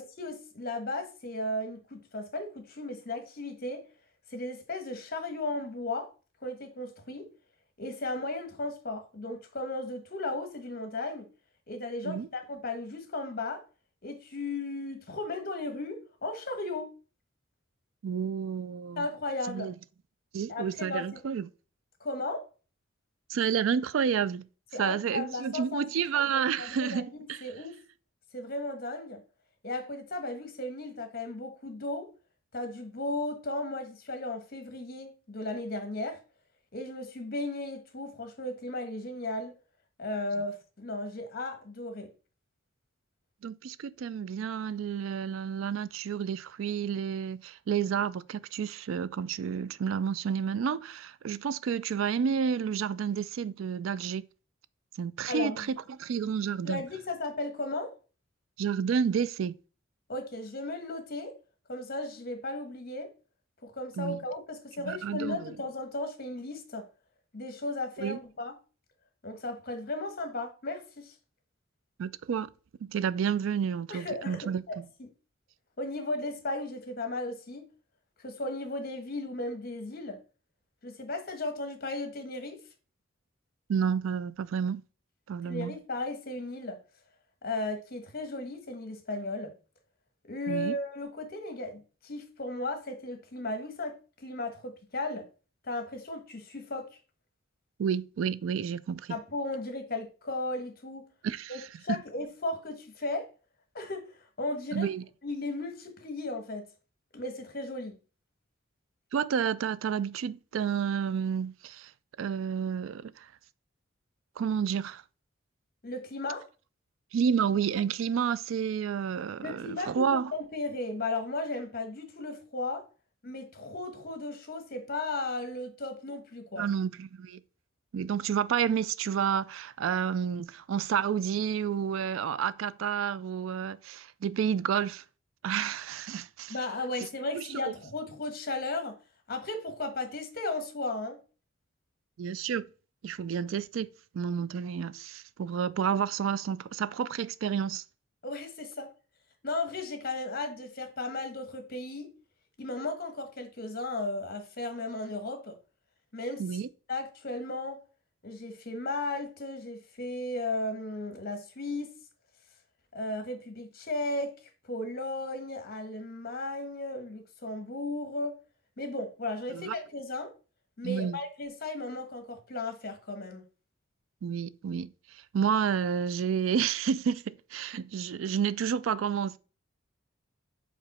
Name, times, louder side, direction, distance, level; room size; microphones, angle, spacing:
voice 1, 0.0-3.8 4.3-6.1 6.4-7.3 7.8-11.3 11.7-13.6 14.0-16.9 19.0-19.7 20.5-21.2 22.0-22.4 24.7-25.8 26.1-27.8 28.3-29.2 29.6-32.1 32.5-36.2 36.7-39.5 40.0-42.1 55.3-55.7 56.6-57.9 60.1-61.3 61.7-63.1 63.6-66.9 67.3-68.5 69.2-71.1 73.9-74.4 74.7-75.1 75.8-77.7 78.2-80.2 80.8-82.6 85.4-86.8 87.4-89.5 90.3-95.3 95.6-96.9 99.1-101.1 101.5-103.3 103.7-104.9 105.2-106.7 107.1-108.0 115.8-116.4 119.4-122.8 123.2-126.6 136.5-139.0 139.3-141.2 148.2-148.9 149.4-152.1 152.6-155.6 156.1-156.4 156.9-157.8 158.2-161.9 162.9-164.3 164.7-168.3 168.8-170.3 170.8-173.4, left 2 dB, 50° left, 1.2 m, -35 dB
voice 2, 18.0-19.1 19.5-19.7 20.3-21.5 23.3-24.5 24.8-27.4 43.4-54.3 55.0-56.8 58.6-59.5 64.0-64.2 64.8-65.6 68.0-68.2 72.0-72.5 72.8-74.8 83.7-84.8 85.3-85.8 90.5-90.8 97.8-99.2 101.2-102.0 104.7-105.1 109.1-111.9 112.2-113.3 114.4-115.0 117.1-120.3 126.6-127.4 127.9-135.0 135.4-136.5 137.3-137.7 142.2-142.7 143.0-143.9 144.1-147.8 156.4-156.7 169.5-169.7 170.8-171.2 174.2-179.4, right 7 dB, 75° right, 0.3 m, -30 dB
5.1 x 4.7 x 4.2 m
head